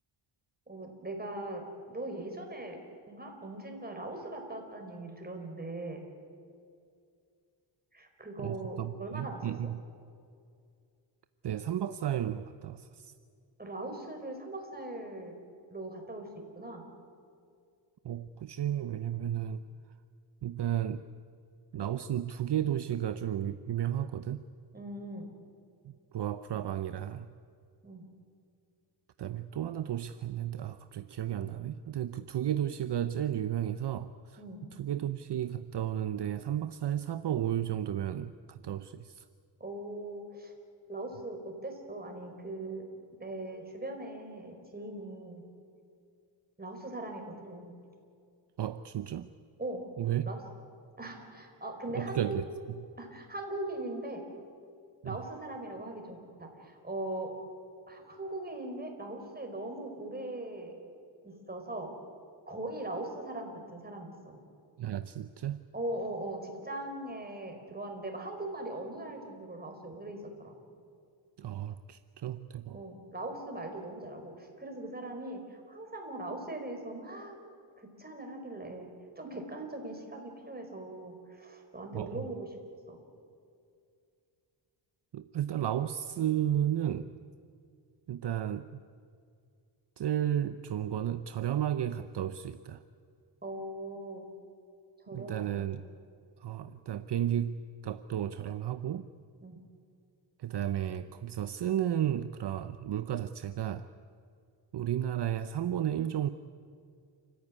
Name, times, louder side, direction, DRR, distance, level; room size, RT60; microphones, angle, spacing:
voice 1, 0.7-1.6 1.9-2.8 3.1-6.0 7.9-9.5 13.6-15.4 15.7-16.8 24.7-25.3 27.8-28.0 34.4-34.6 39.6-40.5 40.9-42.9 43.2-45.4 46.6-47.7 49.6-49.9 50.3-50.4 51.0-52.4 53.0-54.2 55.0-57.3 57.9-60.8 61.2-61.9 62.5-64.4 65.7-70.8 72.7-77.4 77.8-78.9 79.2-82.5 82.9-83.0 93.4-94.3 95.0-95.7 99.4-99.6, right 1 dB, 20° right, 3 dB, 4.6 m, -40 dB
voice 2, 8.4-9.8 11.4-13.1 18.0-19.7 20.4-21.1 21.7-24.4 25.8-27.3 29.2-34.4 34.7-39.2 48.6-49.3 50.0-50.3 51.9-52.4 55.0-55.2 64.8-65.7 71.4-72.8 81.9-82.3 85.1-87.2 88.1-88.8 90.0-92.8 95.1-95.9 96.4-99.1 100.4-103.9 104.7-106.3, right 11 dB, 65° right, 11 dB, 0.7 m, -33 dB
29.5 x 14.5 x 9.7 m, 2.3 s
wide cardioid pair, 105°, 45 cm